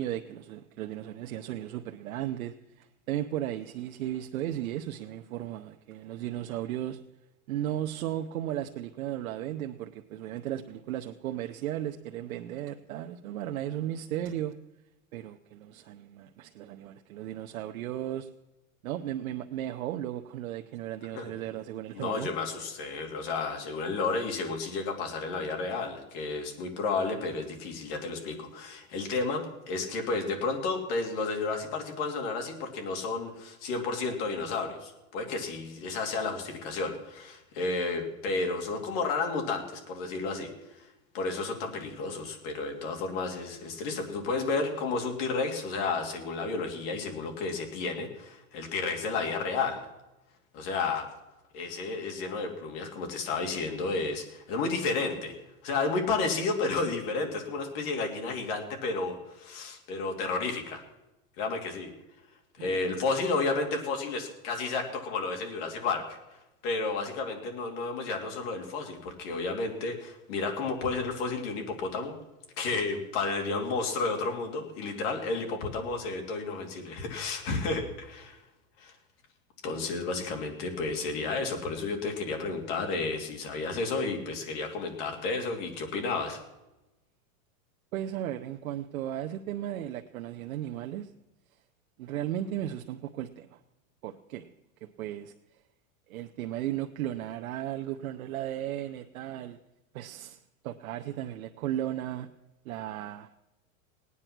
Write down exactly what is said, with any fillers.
de que los, que los dinosaurios hacían sonidos súper grandes. También por ahí sí, sí he visto eso y eso sí me ha informado que los dinosaurios no son como las películas nos la venden, porque pues obviamente las películas son comerciales, quieren vender, tal, eso para nadie es un misterio, pero que los animales, pues que los animales, que los dinosaurios, no, me, me, me dejó luego con lo de que no eran dinosaurios de verdad según el No, yo lore. me asusté, o sea, según el lore y según si llega a pasar en la vida real, que es muy probable, pero es difícil, ya te lo explico. El tema es que, pues, de pronto, pues, los de Jurassic Park sí pueden sonar así porque no son cien por ciento dinosaurios. Puede que sí, esa sea la justificación. Eh, pero son como raras mutantes, por decirlo así. Por eso son tan peligrosos, pero de todas formas es, es triste. Tú puedes ver cómo es un T-Rex, o sea, según la biología y según lo que se tiene, el T-Rex de la vida real. O sea, ese es lleno de plumias, como te estaba diciendo, es, es muy diferente. O sea, es muy parecido, pero diferente. Es como una especie de gallina gigante, pero, pero terrorífica. Créame que sí. El fósil, obviamente, el fósil es casi exacto como lo es en Jurassic Park. Pero básicamente no, no debemos llevarnos solo del fósil, porque obviamente, mira cómo puede ser el fósil de un hipopótamo, que parecería un monstruo de otro mundo, y literal, el hipopótamo se ve todo inofensible. Entonces, básicamente, pues sería eso. Por eso yo te quería preguntar eh, si sabías eso y pues quería comentarte eso y qué opinabas. Pues a ver, en cuanto a ese tema de la clonación de animales, realmente me asusta un poco el tema. ¿Por qué? Que pues el tema de uno clonar algo, clonar el A D N, tal, pues tocar si también le clona la,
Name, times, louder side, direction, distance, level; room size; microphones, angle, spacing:
voice 1, 0.0-7.0 7.5-14.5 15.1-18.3 18.8-22.3 62.6-62.9 87.9-91.1 92.0-93.6 94.0-94.5 95.0-95.3 96.1-99.6 99.9-102.3 102.6-103.4, right 12 dB, 85° right, 0.9 m, -35 dB
voice 2, 21.9-40.5 40.8-40.9 41.1-49.8 50.5-51.1 51.5-55.3 55.6-60.8 61.4-61.9 62.6-66.2 66.6-72.2 72.6-78.4 78.8-78.9 79.6-86.4, left 3 dB, 45° left, 2.9 m, -32 dB
18.0 x 9.8 x 6.0 m
supercardioid pair, 165°, 41 cm